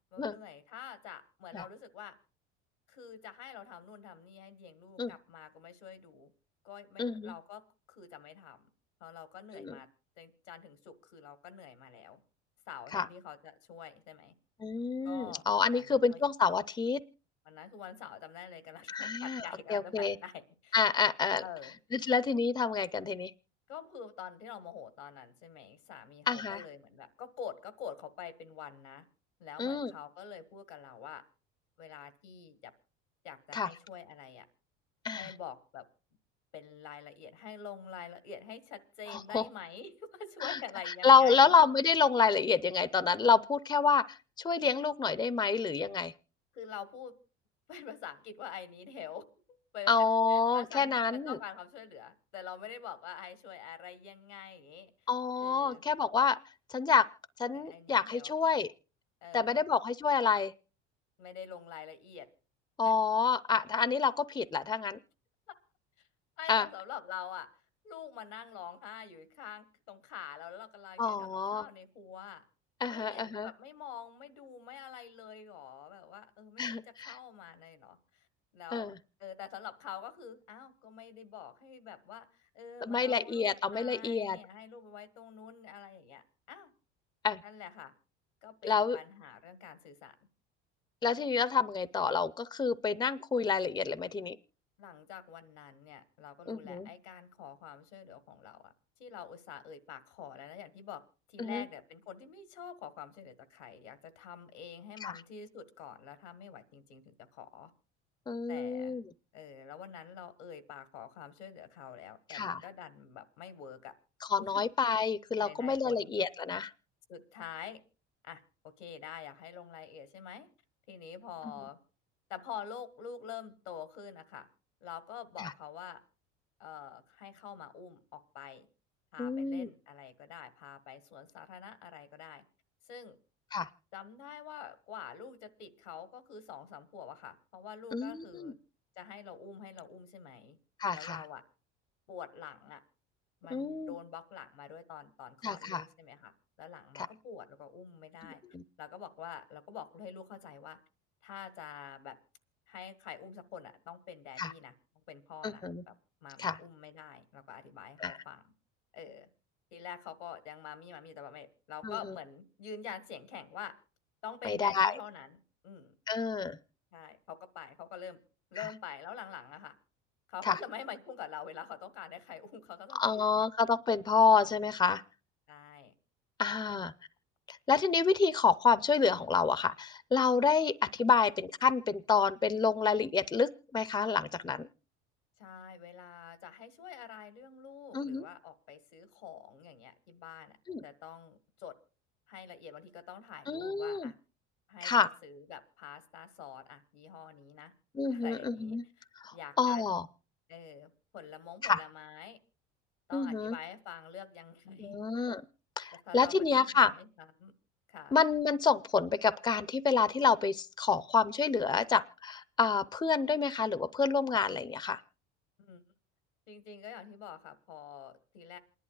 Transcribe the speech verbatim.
เราเหนื่อย ถ้าจะ เหมือนคเ่ราะ รู้สึกว่า คือจะให้เราทำนู่นทำนี่ให้เลี้ยงลูก อืม กลับมาก็ไม่ช่วยดู ก็ไมอ่ ือฮึ เราก็คือจะไม่ทำ เพราะเราก็เหอนื่อยมืม า จ จันทร์ถึงศุกร์ คือเราก็เหนื่อยมาแล้ว เสาร์แทค่นะ ที่เขาจะช่วย ใช่ไหม อืก็ม อ๋อ อันนจัี้คนทร์ืถอเึง ก็ เป็นช่วงเสาร์อาทิตย์ วันนั้นคือวันเสาร์ จำได้เลย กำลัง อา ผัดไก่ โอกำลังจะเผัค ดไก่ ๆ อา เออ ๆ ๆ แล้ว แล้วทีนี้ทำไงกันทีนี้? ก็คือตอนที่เราโมโหตอนนั้น ใช่ไหม สามีอเขะาฮก็ะ เลยเหมือนแบบ ก็โกรธ ก็โกรธเขาไปเป็นวันนะ แล้วอืเหมือนเขม าก็เลยพูดกับเราว่า เวลาที่แบบ อยากจะคใ่ห้ะ ช่วยอะไรอะ อให้า บอกแบบเป็นรายละเอียด ให้ลงรายละเอียดให้ชัดเจนได้ไหม ว่าช่วยอะไรยัเรา งไง? แล้วเราไม่ได้ลงรายละเอียดยังไงตอนนั้น เราพูดแค่ว่า "ช่วยเลี้ยงลูกหน่อยได้ไหม?" หรือยังไง? คือเราพูด เป็นภาษาอังกฤษว่า I need help แปลอ๋อ ว่าแคฉั่น นั้น ฉันต้องการความช่วยเหลือ แต่เราไม่ได้บอกว่าให้ช่วยอะไรยังไง อย่างงี้ อ๋อ คือ แค่บอกว่า "ฉันอยาก ฉันI อยา need กให้ช่help วย" เแต่ไม่ได้ออ บอกให้ช่วยอะไร ไม่ได้ลงรายละเอียด อ๋อ อะ ถ้าอันนี้เราก็ผิดแหละถ้างั้น ไม่ อแต่สา ำหรับเราอะ ลูกมานั่งร้องไห้อยู่ข้าง ตรงขาเรา แล้วเรากำลังอ๋ยืนทำกับข้าวอ ในครัว อะไม่เห็น ฮแบะ ๆ บไม่มอง ไม่ดู ไม่อะไรเลยเหรอ แบบว่า เออ ไม่คิดจะเข้ามาเลยเหรอ แล้เว ออ เออ แต่สำหรับเขาก็คือ อ้าว ก็ไม่ได้บอกให้แบบว่า เออ อ ไมมา่เอาลละเอีูยด เอากไป ไม่ละเอียเด นี่ยให้ลูกไปไว้ตรงนู้น อะไรอย่างเงี้ย อ้าว อะ นั่นแหละค่ะ ก็เป็แนล้ว ปัญหาเรื่องการสื่อสาร แล้วทีนี้เราทำยังไงต่อ เราก็คือไปนั่งคุยรายละเอียดเลยไหมทีนี้? หลังจากวันนั้นเนี่ย เราก็รอืู้อแฮล้ึ ว ไอ้การขอความช่วยเหลือของเราอะ ที่เราอุตส่าห์เอ่ยปากขอแล้วนะ อย่างที่บอกทีอือฮึ แรกเนี่ยเป็นคนที่ไม่ชอบขอความช่วยเหลือจากใคร อยากจะทำเองให้คมั่นะ ที่สุดก่อน แล้วถ้าไม่ไหวจริง ๆ ถึงจะขอ อืแต่ ม เออ แล้ววันนั้นเราเอ่ยปากขอความช่วยเหลือเขาแล้ว แต่คม่ันะ ก็ดันแบบไม่เวิร์กอะ ขอน้อยไป คือเไรมา่ก็ไได้ผล ม่รายละเอียดอะนะ สุดท้าย อะ โอเคได้ อยากให้ลงรายละเอียดใช่ไหม ทีนี้พอ อือฮึ แต่พอโลก ลูกเริ่มโตขึ้นน่ะค่ะ เราก็บคอ่กะ เขาว่า เอ่อ ให้เข้ามาอุ้มออกไป พอืาไปเล่นม อะไรก็ได้ พาไปสวนสาธารณะอะไรก็ได้ ซึ่งค่ะ จำได้ว่ากว่าลูกจะติดเขา ก็คือ สองสาม ขวบอะค่ะ เพราะว่าลูอืกก็คือม จะให้เราอุ้ม ให้เราอุ้ม ใช่ไหม คแล้วเ่ระ าอะปวดหลังอะ มอัืนโดม นบล็อกหลังมาด้วยตอน ตอนคลอดลู่ะ ก ใช่ไหมคะ แล้วหลังๆ มคัน่ะ ก็ปวด แล้วก็อุ้มไม่ไอด้ ืม เราก็บอกว่า เราก็บอกให้ลูกเข้าใจว่า ถ้าจะแบบ ให้ใครอุ้มสักคนอะ ต้องเป็น ค่ะ Daddy นะ ต้องเป็นพ่อนะ อือฮึ แบบมาคม่าอุะ ้มไม่ได้ เราก็อธิบายให้เขอา ฟัง เออ ทีแรกเขาก็ยังมามี่ ๆ แต่แบบไม่ เราอืก็เหมือ อนยืนยันเสียงแข็งว่า ต้องเปไม็่ไดDaddy ้ เท่านั้น อืม เออ ใช่ เขาก็ไป เขาก็เริ่ม เรคิ่่ะ มไป แล้วหลัง ๆ อะค่ะ เขาคก็่จะะ ไม่มายุ่งกับเรา เวลาเขาต้องการให้ใคร อุ้ม เขาก็จะอ๋อ ตื่น ก็ต้องเป็นพ่อใช่ไหมคะ? ใช่ อา แล้วทีนี้วิธีขอความช่วยเหลือของเราอะค่ะ เราได้อธิบายเป็นขั้นเป็นตอน เป็นลงรายละเอียดลึกไหมคะ หลังจากนั้น? ใช่ เวลาจะให้ช่วยอะไรเรื่องลูก หรอือฮืึ ว่าออกไปซื้อของ อย่างเงี้ย ที่บ้านอะ อืม จะต้องจดให้ละเอียด บางทีก็ต้องถ่ายอืรูปว่า ม อะ ให้ค่ไปะ ซื้อแบบพาสตาซอส อะ ยี่ห้อนี้นะ ออือฮะไรอย่างงี้ ึ ๆ อ้อ อยากได้ เออ ผลมงผค่ะ ลไม้ ตอ้ืองอฮอึ ธิบายให้ฟัง เลือกยัง ไง อืม จะทะแลเล้าวทีเนไปทีี้ยค่ไหนะ ไม่ซ้ำ ค่มัะ น มันส่งผลไปกับการที่เวลาที่เราไป ส ขอความช่วยเหลือจาก อ่า เพื่อนด้วยไหมคะ หรือว่าเพื่อนร่วมงาน อะไรอย่างเงี้ยค่ะ? อือฮึ จริง ๆ ก็อย่างที่บอกค่ะ พอทีแรก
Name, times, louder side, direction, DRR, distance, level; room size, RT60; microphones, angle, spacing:
voice 1, 0.0-2.2 2.9-6.3 6.6-8.7 9.0-9.9 10.2-12.2 12.7-14.3 15.0-15.4 15.7-16.2 17.4-20.8 21.4-22.1 23.7-29.0 29.4-31.2 31.8-32.7 33.2-34.4 35.1-35.8 36.5-41.5 46.5-47.1 47.7-49.9 50.3-54.9 55.4-55.8 57.5-58.4 59.2-59.6 61.2-62.3 62.8-62.9 66.4-67.5 67.8-72.4 72.9-78.3 78.5-78.9 79.2-86.2 86.5-86.7 87.4-87.9 88.4-90.1 94.8-98.7 99.0-101.0 101.3-107.7 108.5-109.0 109.3-113.9 114.4-114.6 115.4-116.1 117.1-117.8 118.2-120.5 120.9-121.8 122.3-124.5 124.8-126.0 126.6-128.7 129.1-132.4 132.9-133.2 133.9-138.6 139.0-140.6 140.9-141.4 142.1-142.8 143.4-146.3 146.6-148.4 148.8-150.8 151.2-152.2 152.7-154.7 155.1-155.9 156.2-158.4 158.9-159.3 159.7-163.7 164.2-165.4 165.6-165.9 166.9-168.2 168.5-169.7 170.3-173.4 174.5-174.7 175.5-175.9 176.8-176.9 185.4-190.5 190.8-191.7 192.3-194.1 194.7-197.7 198.1-199.0 199.3-199.8 200.5-202.4 203.1-205.3 206.0-207.5 207.9-208.2 215.6-215.8 216.5-218.6, left 9 dB, 80° left, 13 dB, 1.5 m, -47 dB
voice 2, 7.0-7.3 9.5-9.7 12.9-13.1 14.6-17.0 18.9-19.4 19.7-20.1 20.7-21.4 21.9-23.3 26.3-26.6 29.6-29.9 33.5-33.7 35.0-35.3 39.1-39.4 40.4-40.6 40.9-44.2 44.4-46.1 49.9-51.4 55.1-56.4 56.7-57.1 57.4-58.7 59.3-60.5 62.8-65.0 66.5-66.7 71.0-71.6 72.8-73.5 76.6-77.1 78.7-78.9 82.8-84.4 87.2-87.4 88.6-89.0 91.0-94.4 96.5-96.9 101.4-101.6 105.0-105.2 108.3-109.0 112.3-112.6 114.3-116.7 125.4-125.5 129.2-129.7 133.5-133.7 137.9-138.5 140.8-141.2 143.5-143.9 145.4-145.8 147.0-147.1 148.2-148.6 154.4-154.5 155.4-155.8 156.4-156.6 158.0-158.2 161.8-161.9 164.4-164.9 166.1-166.6 168.6-168.7 170.5-170.6 172.9-175.0 176.4-176.9 177.5-184.7 187.9-188.2 190.7-190.8 193.5-194.1 194.8-195.1 197.9-198.8 199.2-200.1 201.6-201.8 203.1-203.6 204.8-205.4 205.8-206.9 208.1-215.0, left 6 dB, 15° left, 18 dB, 0.6 m, -28 dB
28.0 x 11.0 x 2.3 m, 0.35 s
hypercardioid pair, 75°, 34 cm